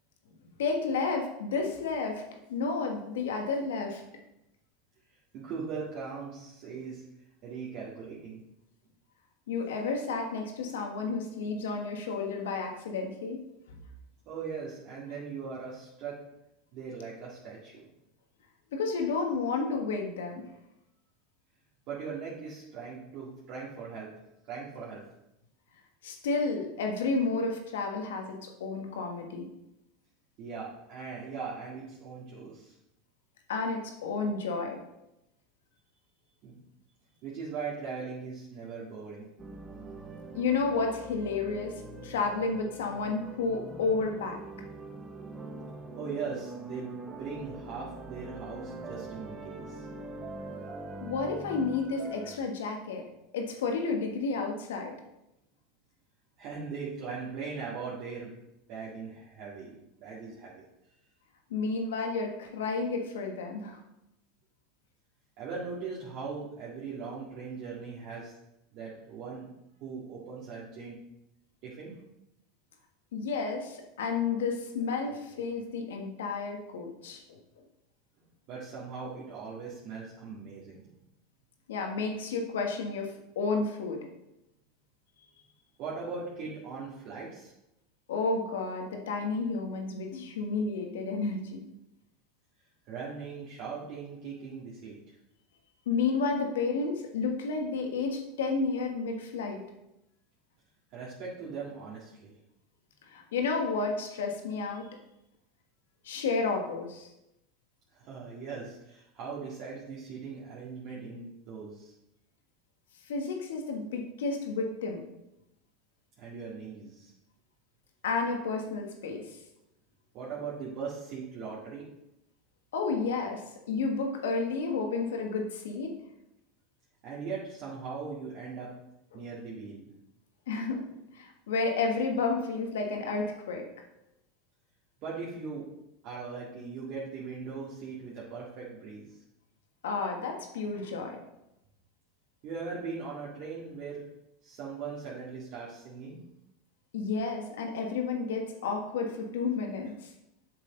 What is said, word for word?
Take left, this left. No, the other left. Google counts says recalculating. You ever sat next to someone who sleeps on your shoulder by accidentally? Oh, yes, and then you are uh, stuck there like a statue. Because you don't want to wake them. But your neck is trying to trying for help, crying for help. Still, every mode of travel has its own comedy Yeah, and yeah, and its own chores. and its own joy. Which is why traveling is never boring. You know what's hilarious? Traveling with someone who overpack. Oh yes, they bring half their house just in case. What if I need this extra jacket? It's forty-two degree outside. And they complain about their bag in heavy. Bag is heavy. Meanwhile, you're crying it for them. Ever noticed how every long train journey has that one who opens a giant tiffin? Yes, and the smell fills the entire coach. But somehow it always smells amazing. Yeah, makes you question your f- own food. What about kid on flights? Oh god, the tiny humans with humiliated energy. Running, shouting, kicking the seat. Meanwhile, the parents look like they aged ten years mid flight. Respect to them honestly. You know what stressed me out? Share autos. Uh, yes, how decides the seating arrangement in those? Physics is the biggest victim, And your knees. and your personal space. What about the bus seat lottery? Oh, yes, you book early hoping for a good seat. And yet somehow you end up near the wheel. Where every bump feels like an earthquake. But if you are lucky, you get the window seat with a perfect breeze. Ah, that's pure joy. You ever been on a train where someone suddenly starts singing? Yes, and everyone gets awkward for two minutes.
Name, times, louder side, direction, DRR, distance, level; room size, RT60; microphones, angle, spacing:
voice 1, 0.6-2.2 2.5-4.0 9.5-13.4 13.7-13.8 18.7-20.4 26.0-29.5 33.5-34.8 40.3-41.7 42.0-44.4 51.0-53.1 53.3-55.0 61.5-63.8 73.1-77.4 81.7-84.1 88.1-91.6 95.8-99.6 103.1-104.9 106.0-107.1 113.1-115.0 118.0-119.4 122.7-126.0 129.1-129.2 130.5-130.9 131.1-133.6 139.8-141.2 146.9-150.1, left 4 dB, 85° left, 3 dB, 1.5 m, -31 dB
voice 2, 5.3-7.0 7.4-8.4 14.3-16.2 16.7-17.7 21.9-24.1 24.5-25.0 30.4-32.7 36.4-36.6 37.2-39.3 46.0-49.9 56.4-58.4 58.7-59.7 60.0-60.6 65.4-68.3 68.7-69.5 69.8-71.0 71.6-71.9 78.5-80.8 85.8-87.5 92.9-95.2 100.9-102.3 107.9-111.9 116.2-117.1 120.1-121.8 127.0-128.7 129.1-129.8 135.0-135.6 136.0-139.2 142.4-144.0 144.4-146.2, right 5 dB, 55° right, -7 dB, 2.2 m, -39 dB
sound 1, 39.4-52.4, right 2 dB, 25° right, 1.2 m, -43 dB
8.0 x 6.4 x 3.9 m, 0.87 s
hypercardioid pair, 100°, 0 cm